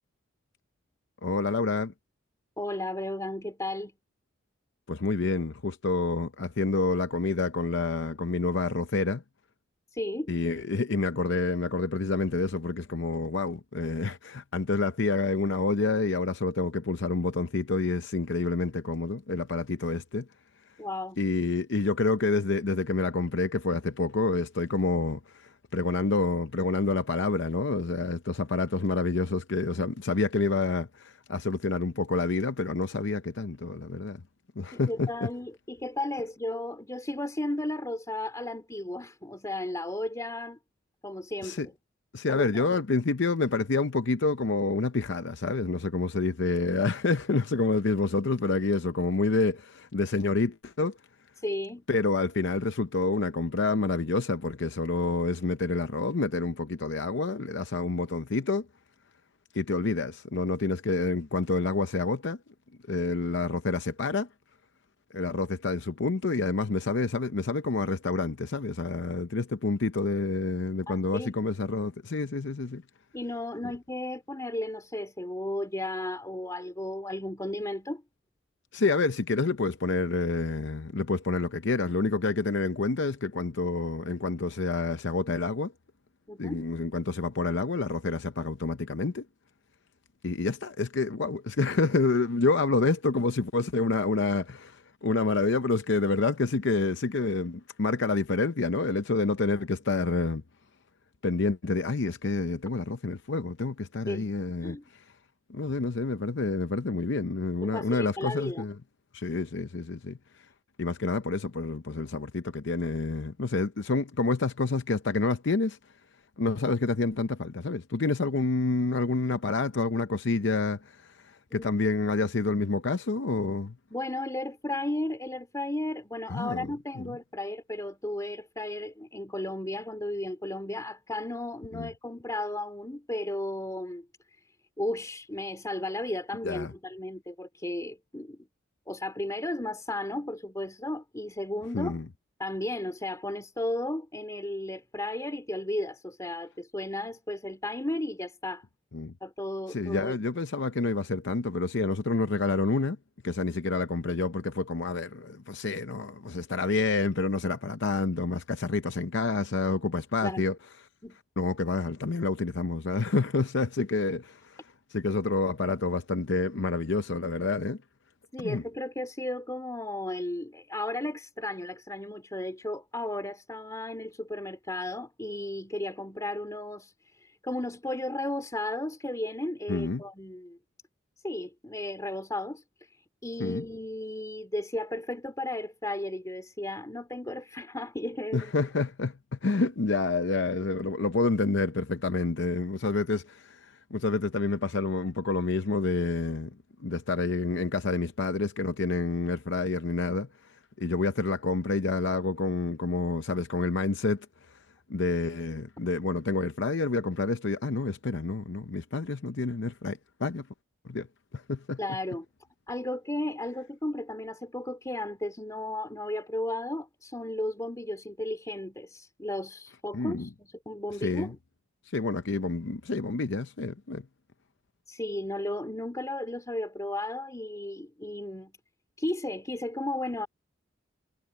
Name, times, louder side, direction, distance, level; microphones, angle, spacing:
voice 1, 1.2-1.9 4.9-9.2 10.3-20.3 21.2-34.2 34.6-35.3 41.4-41.7 42.1-51.0 51.9-58.7 59.5-62.4 62.9-64.3 65.1-72.8 78.7-85.7 86.4-89.3 90.2-100.4 101.2-105.0 105.5-108.8 109.1-110.2 110.8-115.8 116.4-123.8 126.3-127.2 131.7-131.9 136.4-136.7 141.7-142.1 148.9-149.1 149.7-153.0 153.2-160.6 161.4-164.6 164.9-167.8 168.4-168.6 179.7-180.0 183.4-183.6 188.3-204.3 204.9-210.5 210.8-211.1 211.3-211.8 219.9-220.3 221.0-221.3 221.9-224.0, left 3 dB, 65° left, 0.7 m, -28 dB
voice 2, 2.6-3.9 9.9-10.3 20.8-21.2 34.7-40.6 41.0-41.7 42.3-42.4 51.4-51.8 70.9-71.3 73.1-78.0 86.3-86.6 104.1-104.3 104.6-104.8 107.6-108.6 121.5-121.8 123.9-134.1 134.8-138.5 138.9-141.9 142.4-148.6 149.2-150.1 160.2-160.4 161.0-161.2 168.3-180.6 181.2-188.5 211.8-212.2 212.7-221.3 224.9-228.5 229.0-230.3, left 1 dB, 15° left, 2.7 m, -34 dB
head